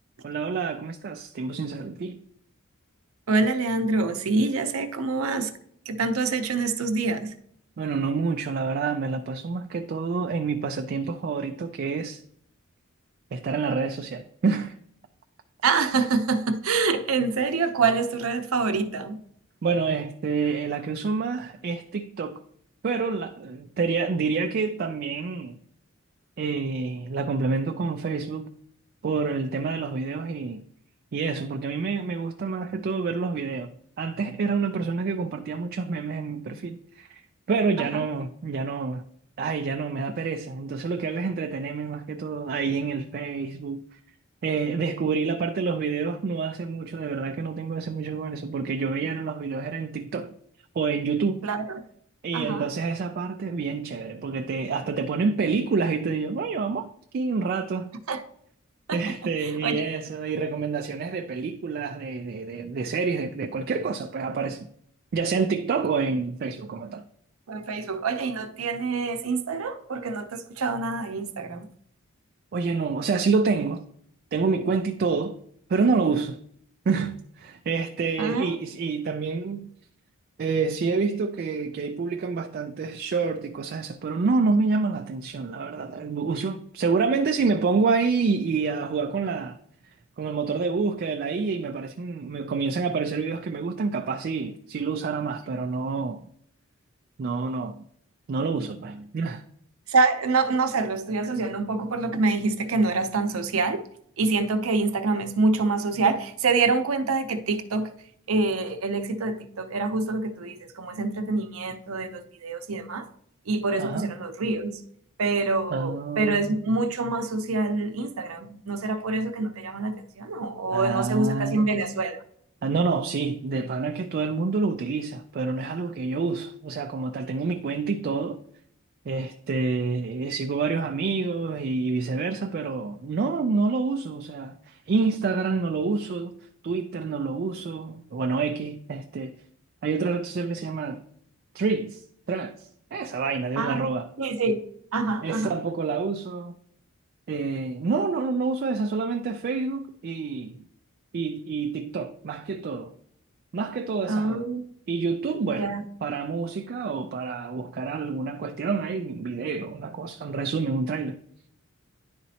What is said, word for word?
Hola, hola, ¿cómo estás? Tiempo sin saber de ti. Hola Leandro, sí, ya sé cómo vas. ¿Qué tanto has hecho en estos días? Bueno, no mucho, la verdad, me la paso más que todo en mi pasatiempo favorito que es estar en las redes sociales. Ah, ¿en serio? ¿Cuál es tu red favorita? Bueno, este, la que uso más es TikTok, pero la, diría, diría que también eh, la complemento con Facebook por el tema de los videos y, y eso, porque a mí me, me gusta más que todo ver los videos. Antes era una persona que compartía muchos memes en mi perfil. Pero ya Ajá. no, ya no, ay, ya no, me da pereza. Entonces lo que hago es entretenerme más que todo ahí en el Facebook. Eh, descubrí la parte de los videos no hace mucho, de verdad que no tengo hace mucho con eso, porque yo veía los videos era en TikTok o en YouTube. Claro. Y Ajá. entonces esa parte bien chévere, porque te, hasta te ponen películas y te digo, oye, vamos aquí un rato. Este, y Oye, eso, y recomendaciones de películas, de, de, de, de series, de, de cualquier cosa, pues aparecen. Ya sea en TikTok o en Facebook como tal. en Facebook. Oye, ¿y no tienes Instagram? Porque no te he escuchado nada de Instagram. Oye, no, o sea, sí lo tengo, tengo mi cuenta y todo, pero no lo uso. Este, Ah, y, y también eh, sí he visto que, que ahí publican bastantes shorts y cosas esas, pero no, no me llama la atención, la verdad. Uso, seguramente si me pongo ahí y a jugar con la, con el motor de búsqueda de la I A y me aparecen, me comienzan a aparecer videos que me gustan, capaz sí, sí lo usara más, pero no, no, no, no lo uso, pues. sa- no, no sé, lo estoy asociando un poco por lo que me dijiste que no eras tan social y siento que Instagram es mucho más social. Se dieron cuenta de que TikTok, eh, el éxito de TikTok era justo lo que tú dices, como ese entretenimiento de los videos y demás, y por eso Ajá. pusieron los Reels. Pero, pero es Ah, mucho más social Instagram. ¿No será por eso que no te llama la atención o, o no se usa casi en ah. Venezuela? Ah, no, no, sí, de pana que todo el mundo lo utiliza, pero no es algo que yo uso. O sea, como tal, tengo mi cuenta y todo, este, sigo varios amigos y viceversa, pero no, no lo uso. O sea, Instagram no lo uso, Twitter no lo uso, bueno, X, este, hay otra red social que se llama Threads, Threads, esa vaina de una Ah, arroba, sí, sí. Ajá, esa ajá. tampoco la uso. Eh, no, no, no uso esa, solamente Facebook y, y, y TikTok, más que todo. Más que todo esas Ah, dos. Y YouTube, bueno, ya. para música o para buscar alguna cuestión, hay un video, una cosa, un resumen, un trailer.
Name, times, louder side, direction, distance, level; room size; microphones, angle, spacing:
voice 1, 0.2-2.2 7.8-12.2 13.3-14.7 19.6-22.4 22.8-25.6 26.4-28.5 29.0-30.6 31.1-37.2 37.5-39.0 39.4-44.0 44.4-50.3 50.8-51.4 52.2-56.9 57.1-57.9 58.9-64.7 65.1-67.0 72.5-73.9 74.3-75.4 75.7-76.4 76.9-79.7 80.4-89.6 90.2-96.2 97.2-97.8 98.3-99.4 113.8-114.1 115.7-116.4 120.7-121.7 122.6-128.4 129.1-136.4 136.6-139.3 139.8-141.0 141.5-144.1 145.2-146.5 147.3-150.6 151.1-152.9 153.5-154.4 154.9-155.7 156.0-161.2, right 4 dB, 45° right, 0.3 m, -28 dB
voice 2, 3.3-5.5 5.9-7.3 15.6-19.2 37.8-38.0 51.4-51.8 52.3-52.6 58.1-58.2 58.9-59.0 59.4-59.9 67.5-71.7 78.2-78.5 99.9-103.9 104.2-107.9 108.3-113.1 113.5-114.8 115.2-122.2 143.6-143.9 144.2-144.6 144.9-145.5 154.1-154.6 155.6-155.8, right 3 dB, 85° right, 0.7 m, -26 dB
10.5 x 4.1 x 2.8 m
head